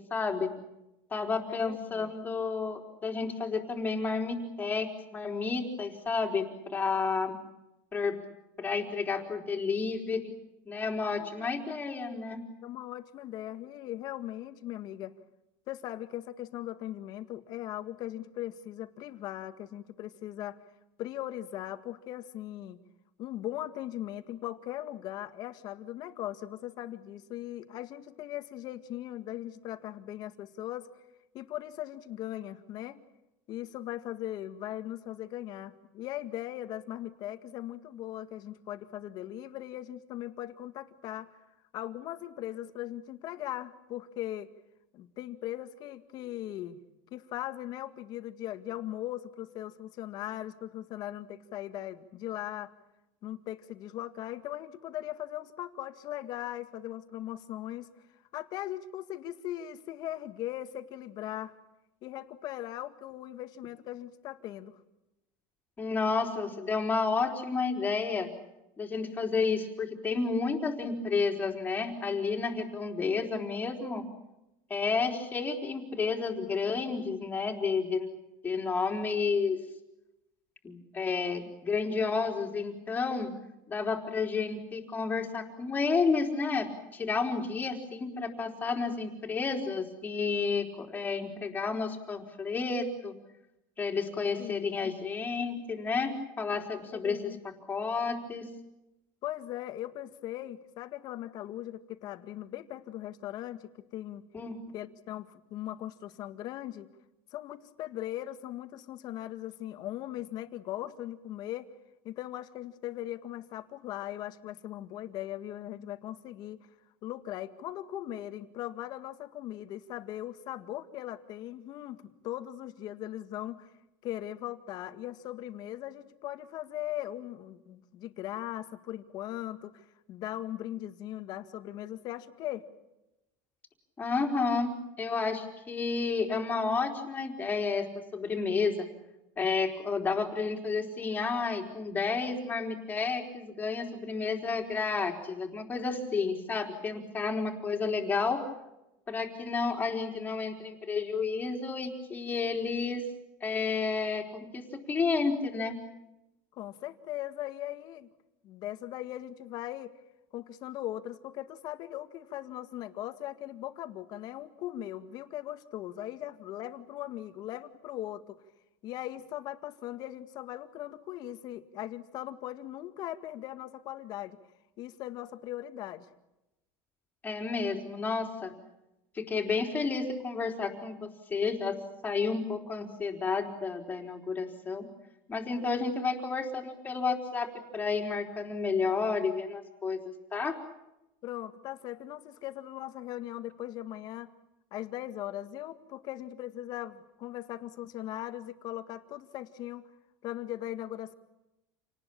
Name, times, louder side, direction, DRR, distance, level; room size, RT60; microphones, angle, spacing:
voice 1, 0.1-0.5 1.1-7.3 7.9-8.2 8.6-10.4 10.7-12.4 65.8-68.3 68.8-74.0 74.7-78.1 78.4-79.6 80.6-83.3 83.7-93.2 93.8-98.5 104.3-104.6 134.0-134.7 135.0-138.9 139.4-148.4 149.1-153.1 153.4-155.8 177.2-178.5 179.2-184.9 185.3-190.6, left 4 dB, 20° left, 3 dB, 4.0 m, -31 dB
voice 2, 1.5-2.1 11.2-11.5 12.6-15.1 15.7-20.6 21.0-22.8 23.2-30.9 31.3-33.0 33.5-41.4 41.7-44.5 44.9-46.8 47.1-52.7 53.2-57.9 58.3-61.5 62.0-64.8 94.4-94.9 96.9-97.4 99.2-104.2 104.7-106.9 107.3-111.7 112.0-116.6 117.0-123.7 124.0-132.7 156.5-158.1 158.4-159.9 160.3-168.4 168.8-174.4 174.8-176.1 191.2-194.3 194.7-199.9 200.2-201.1, left 13 dB, 50° left, 10 dB, 2.0 m, -39 dB
28.5 x 19.0 x 8.6 m, 0.92 s
cardioid pair, 145°, 9 cm